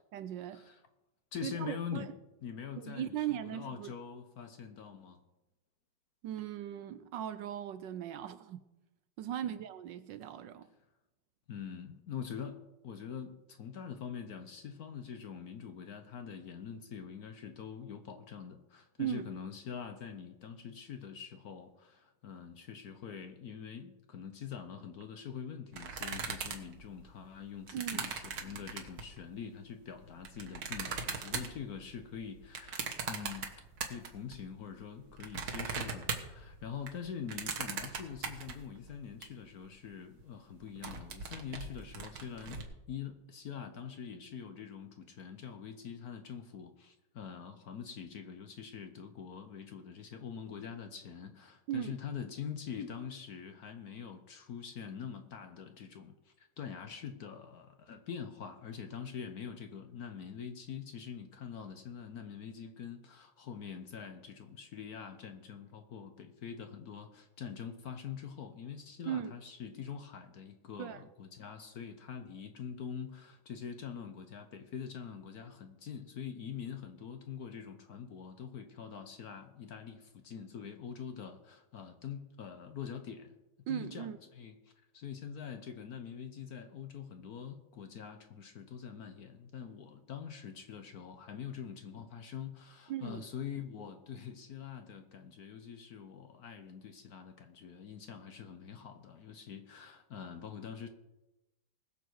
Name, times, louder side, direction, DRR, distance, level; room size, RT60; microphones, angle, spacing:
voice 1, 0.1-0.6 1.4-2.1 2.8-3.9 6.2-8.6 9.2-10.7 19.0-19.3 27.7-28.1 51.7-52.0 69.1-69.3 70.8-71.1 83.7-84.2 92.9-93.2, right 10 dB, 75° right, 13 dB, 1.2 m, -38 dB
voice 2, 1.3-2.1 2.4-5.2 9.4-9.6 11.5-33.5 33.8-83.4 83.7-100.9, left 7 dB, 60° left, 7 dB, 1.1 m, -44 dB
sound 1, 25.7-29.2 29.8-34.4 34.7-39.3 39.6-39.7 39.9-40.2 40.5-42.6, right 5 dB, 50° right, 1.6 m, -40 dB
20.5 x 6.9 x 4.7 m, 0.99 s
omnidirectional pair, 2.2 m